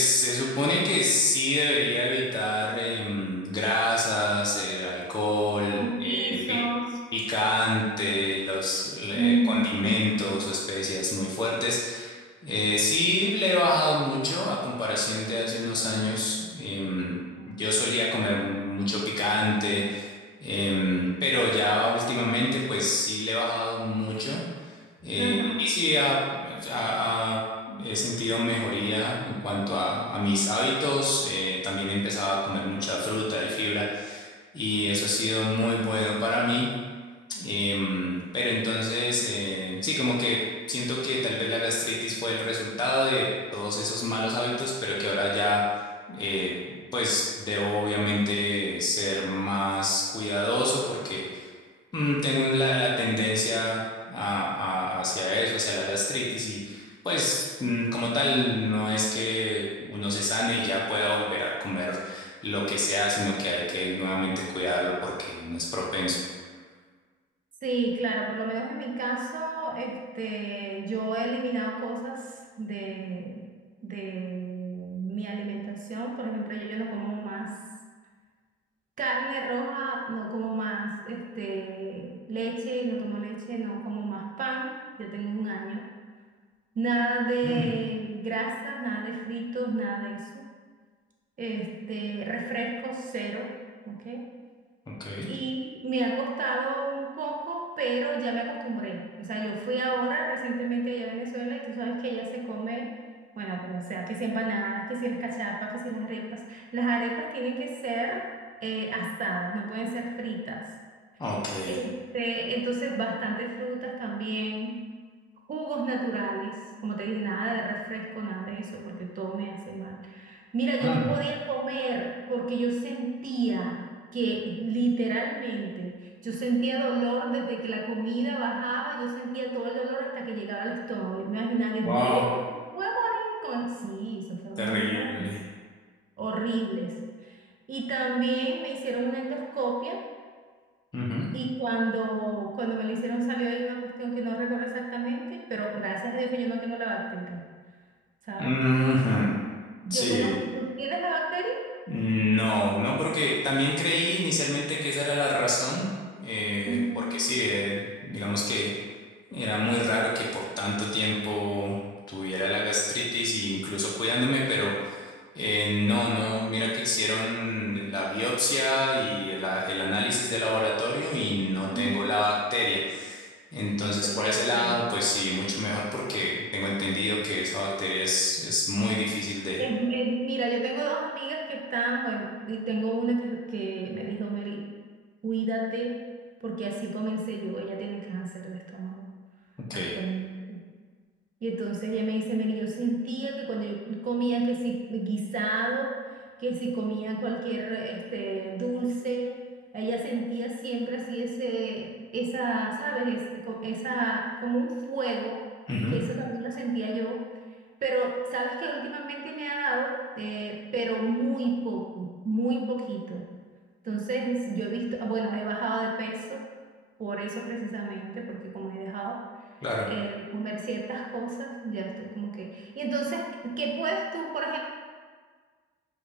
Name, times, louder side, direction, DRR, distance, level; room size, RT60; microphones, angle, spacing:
voice 1, 0.0-6.6 7.1-17.2 17.6-20.1 20.4-24.8 25.0-27.4 27.7-36.7 37.3-45.8 46.1-46.5 46.9-51.5 51.9-66.2 87.4-87.7 95.0-95.3 111.2-111.8 120.8-121.1 131.8-132.3 134.6-135.4 140.9-141.3 148.4-149.3 149.9-150.4 151.9-155.9 156.2-158.7 159.3-161.8 162.1-179.6 189.7-189.9 205.7-206.0 219.6-219.9, left 1 dB, 20° left, -3 dB, 0.6 m, -27 dB
voice 2, 5.7-6.8 9.1-10.0 17.3-17.6 25.2-25.7 67.6-72.2 72.6-73.5 73.8-77.5 79.0-85.8 86.8-90.4 91.4-93.5 93.9-94.2 95.3-102.9 103.4-108.2 108.6-110.6 111.7-114.8 115.5-116.6 116.8-123.8 124.1-125.9 126.2-132.3 132.7-135.3 136.2-136.9 137.3-137.4 137.7-140.1 141.3-147.4 148.2-148.5 149.2-149.4 149.8-151.6 156.6-157.1 171.7-172.1 173.8-174.8 179.6-184.6 185.2-186.0 186.4-189.0 189.7-190.6 191.4-195.9 196.4-199.4 199.7-205.4 205.9-207.2 207.8-213.2 213.8-216.4 217.0-219.2 219.9-224.6, right 3 dB, 40° right, 1 dB, 0.6 m, -30 dB
3.5 x 2.3 x 3.2 m, 1.5 s
cardioid pair, 90°, 20 cm